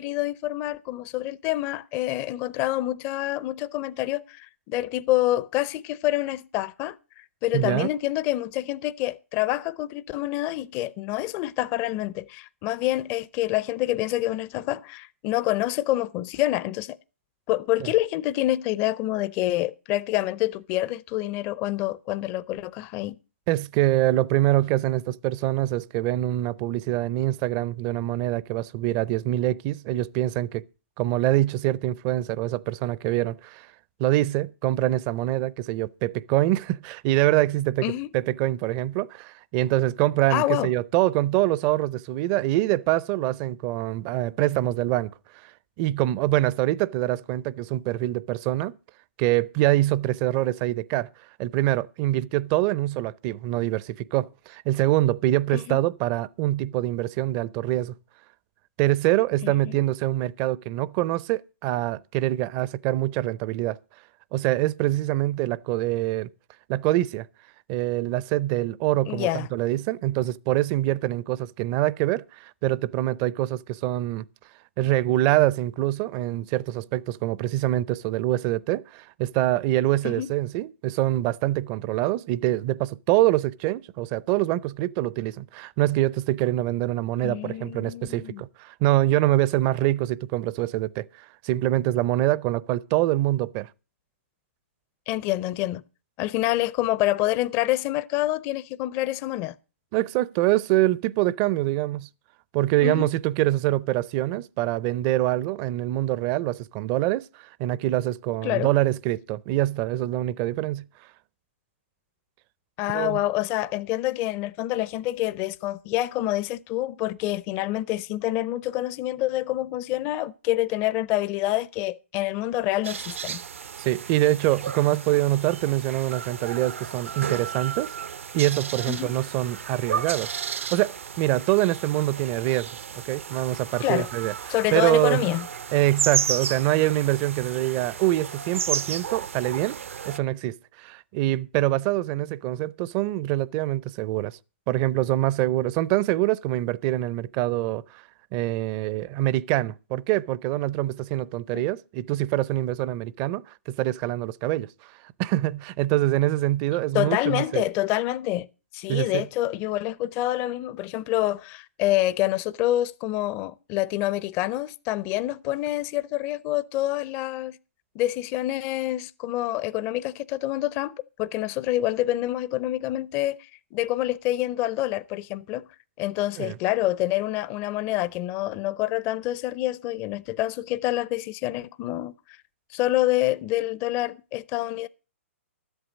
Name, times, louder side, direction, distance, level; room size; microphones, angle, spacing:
voice 1, 0.0-17.0 17.5-23.2 37.8-38.1 40.3-40.7 55.5-55.8 59.4-59.8 69.1-69.5 80.0-80.3 87.2-88.4 95.1-95.8 96.2-99.5 102.8-103.1 108.4-108.7 112.8-123.4 128.9-129.1 133.8-134.1 134.5-135.4 151.5-151.7 156.9-158.5 158.7-167.6 167.9-175.7 176.0-182.1 182.7-184.9, left 15 dB, 30° left, 0.5 m, -27 dB
voice 2, 7.5-7.9 23.5-30.6 31.0-33.7 34.0-45.1 45.4-45.5 45.8-48.7 49.2-51.1 51.4-57.9 58.8-63.8 64.3-66.3 66.7-67.3 67.7-74.2 74.8-91.0 91.4-93.7 99.9-102.1 102.5-107.3 107.6-110.9 112.9-113.2 123.8-127.9 128.3-132.7 133.1-135.3 135.7-139.8 140.1-144.4 144.7-148.0 148.3-154.7 155.2-157.6 158.9-159.3 176.4-176.5, right 15 dB, 35° right, 0.5 m, -24 dB
sound 1, 122.8-140.2, right 7 dB, 70° right, 0.8 m, -33 dB
13.0 x 8.1 x 6.2 m
hypercardioid pair, 125°, 7 cm